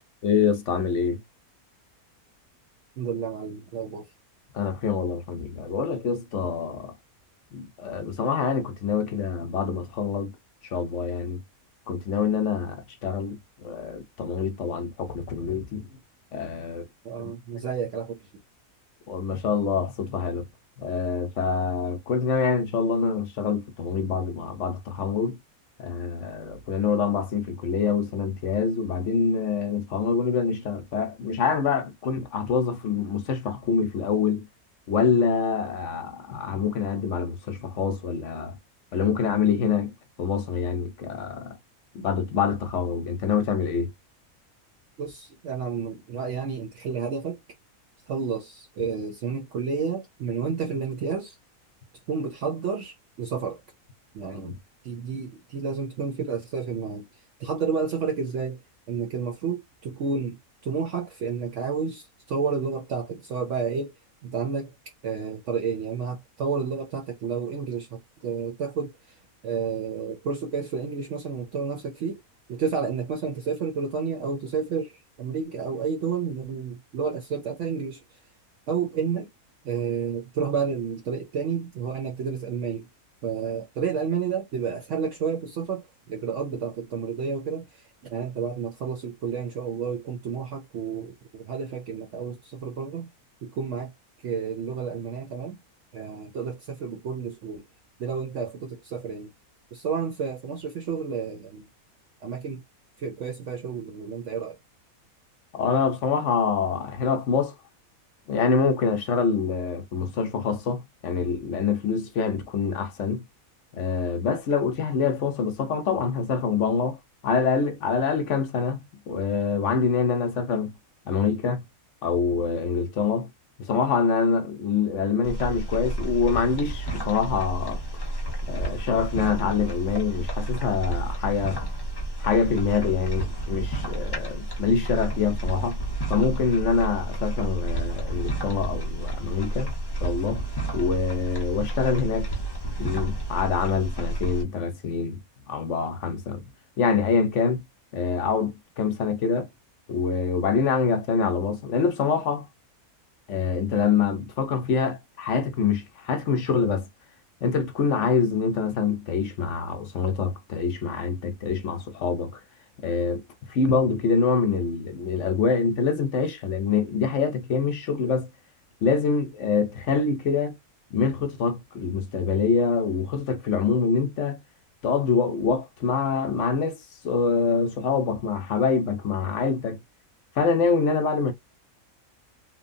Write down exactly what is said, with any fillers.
ايه يا اسطى عامل ايه؟ الحمد لله يا معلم، لا بص. انا بخير والله الحمد لله. بقول لك يا اسطى، آه، بصراحه يعني كنت ناوي كده بعد ما اتخرج ان شاء الله يعني. كنت ناوي ان انا اشتغل آه، تمريض طبعا بحكم كليتي. آه، زيك على فكرة. وما شاء الله صدفه حلوه. آه، فكنت ناوي يعني ان شاء الله ان انا اشتغل في التمريض بعد ما بعد التخرج. آه، كنا نقعد اربع سنين في الكليه وسنه امتياز وبعدين آه، نتخرج ونبدا نشتغل. فمش عارف بقى كنت هتوظف في مستشفى حكومي في الاول، ولا آه، ممكن اقدم على مستشفى خاص، ولا ولا ممكن اعمل ايه هنا في مصر يعني ك... بعد بعد التخرج انت ناوي تعمل ايه؟ بص، أنا من رأيي يعني أنت خلي هدفك تخلص آه، سنين الكلية من وأنت في الامتياز، تكون بتحضر لسفرك. يعني دي دي دي لازم تكون فكرة أساسية في دماغك. تحضر بقى لسفرك إزاي؟ إنك المفروض تكون طموحك في إنك عاوز تطور اللغة بتاعتك، سواء بقى إيه. أنت عندك آه، طريقين: يا إما هتطور اللغة بتاعتك لو إنجليش هتاخد آه، كورس كويس في الإنجليش مثلا وتطور نفسك فيه، وتسعى لإنك مثلا تسافر بريطانيا أو تسافر أمريكا أو أي دول من اللغة الأساسية بتاعتها إنجليش. أو إنك آه، تروح بقى للطريق التاني وهو إنك تدرس ألماني. فالطريق الألماني ده بيبقى أسهل لك شوية في السفر، الإجراءات بتاعة التمريضية وكده. يعني أنت بعد ما تخلص الكلية إن شاء الله ويكون طموحك و- وهدفك إنك عاوز تسافر بره، يكون معاك آه، اللغة الألمانية تمام. آه، تقدر تسافر بكل سهولة. ده لو أنت خطتك تسافر يعني. بس طبعا في في مصر في شغل، آه، يعني أماكن في- كويسة فيها شغل، ولا أنت إيه رأيك؟ انا بصراحه هنا في مصر يعني ممكن اشتغل آه، في مستشفى خاصه يعني لان الفلوس فيها بتكون احسن. آه، بس لو اتيحت لي الفرصة للسفر طبعا هسافر بره على الأقل على الأقل كام سنة و- وعندي نية إن أنا أسافر أمريكا أو آه، إنجلترا. بصراحة أنا أنا الألماني بتاعي مش كويس وما عنديش بصراحة آه، شغف إن أنا أتعلم ألماني. مش حاسسها حاجة حاجة في دماغي يعني مش آه، ماليش شغف فيها بصراحة. فممكن إن أنا أسافر آه، إنجلترا أو أمريكا إن شاء الله و- وأشتغل هناك عقد عمل سنتين ثلاث سنين أربعة خمسة يعني أيا كان. آه، أقعد كام سنة كده و- وبعدين أرجع تاني على مصر لأن بصراحة آه، انت لما بتفكر فيها حياتك مش حياتك مش شغل بس. انت بتكون عايز ان انت مثلا تعيش مع اسرتك، تعيش مع عيلتك، تعيش مع صحابك. آه، في برضه كده نوع من ال... من الاجواء انت لازم تعيشها لان دي حياتك هي مش شغل بس. لازم آه، تخلي كده من خططك المستقبلية وخططك في العموم ان انت تقضي و- وقت مع مع الناس، آه، صحابك مع حبايبك مع عيلتك. فانا ناوي ان انا بعد ما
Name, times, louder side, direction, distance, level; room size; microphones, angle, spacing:
voice 1, 0.2-1.2 4.5-6.9 7.5-10.3 10.7-11.4 11.9-15.9 16.3-16.9 17.2-17.3 19.1-20.5 20.8-25.4 25.8-34.4 34.9-38.6 38.9-41.6 41.9-43.9 54.4-54.5 105.5-107.5 108.3-113.2 113.7-117.0 117.2-118.8 119.1-120.7 121.1-121.6 122.0-123.3 123.6-127.8 128.5-131.6 132.2-135.8 136.1-139.7 140.0-140.4 140.7-142.3 142.8-145.2 145.5-146.5 146.8-147.6 147.9-149.5 149.9-152.5 153.3-156.9 157.4-162.3 162.8-163.2 163.5-168.3 168.8-170.6 170.9-174.4 174.8-179.8 180.4-181.3, left 5 dB, 60° left, 1.0 m, -25 dB
voice 2, 3.0-4.1 17.0-18.3 45.0-47.4 48.1-51.4 52.1-53.6 54.1-54.6 54.8-57.1 57.4-58.6 58.9-63.9 64.2-64.7 65.0-69.2 69.4-72.2 72.5-78.2 78.7-79.3 79.6-82.9 83.2-93.1 93.4-93.9 94.2-95.6 95.9-97.7 98.0-99.3 99.7-101.7 102.2-102.6 103.0-104.6, right 6 dB, 65° right, 0.9 m, -30 dB
sound 1, 125.2-144.4, right 1 dB, 20° left, 0.7 m, -30 dB
3.0 x 2.2 x 2.5 m
omnidirectional pair, 1.5 m